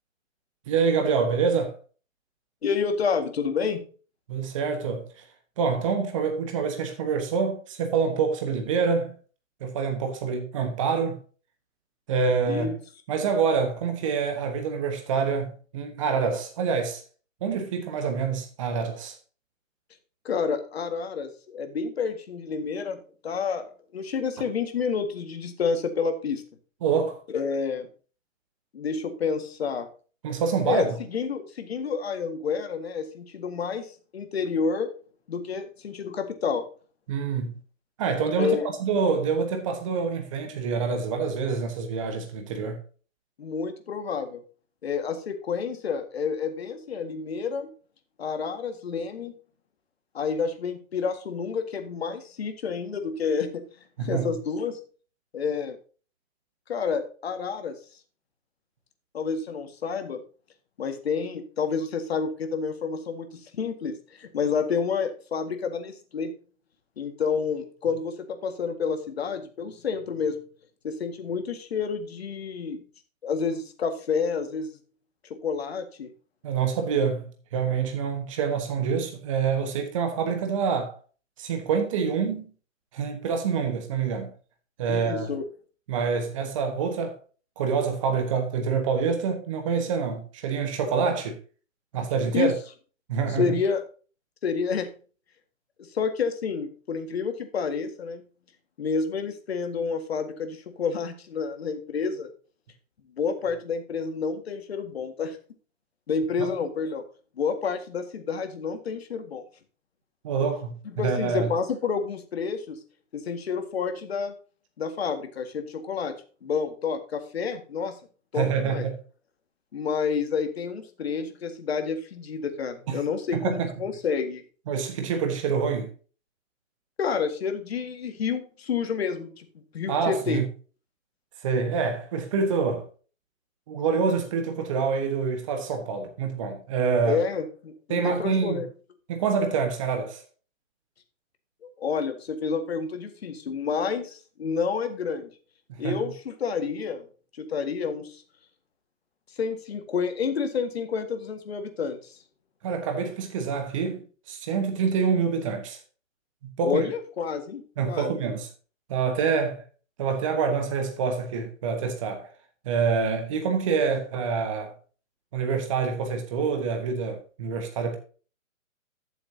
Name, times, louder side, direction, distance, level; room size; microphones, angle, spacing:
voice 1, 0.7-1.8 4.3-5.2 5.6-9.1 9.6-11.2 12.1-12.7 13.1-17.0 17.4-19.1 26.8-27.2 30.2-31.0 37.1-37.6 38.0-42.8 54.0-54.3 76.4-80.9 81.4-82.5 82.9-84.3 84.8-85.3 85.9-87.2 87.6-91.4 91.9-92.5 93.1-93.6 106.4-106.5 110.2-111.5 118.3-119.0 122.9-123.0 123.3-123.7 124.7-125.9 129.9-130.5 131.4-132.9 133.7-137.2 137.9-138.6 139.1-140.2 145.8-146.0 152.6-154.0 154.3-155.8 156.4-156.8 157.8-158.5 158.9-159.6 160.0-162.3 162.6-164.7 165.3-168.0, right 5 dB, 25° right, 1.3 m, -26 dB
voice 2, 2.6-3.8 12.5-12.8 20.3-26.4 27.3-27.9 28.7-29.9 30.6-34.9 35.3-36.7 38.4-38.7 43.4-44.4 44.8-47.7 48.2-49.3 50.1-53.6 54.0-54.8 55.3-55.8 56.7-57.8 59.1-60.2 60.8-66.3 67.0-70.4 70.8-72.8 73.2-74.8 75.3-76.1 84.9-85.5 92.3-92.5 93.4-93.8 94.4-94.9 95.8-98.2 98.8-102.3 103.2-105.4 106.1-107.0 107.4-109.4 110.9-112.8 113.1-114.3 114.8-116.1 116.4-118.0 118.3-118.8 119.7-124.4 127.0-130.4 137.0-138.7 141.6-145.3 145.8-147.0 147.4-148.2 149.4-152.1 156.6-158.1, left 5 dB, 50° left, 1.9 m, -29 dB
12.5 x 7.1 x 2.8 m
hypercardioid pair, 160°, 40 cm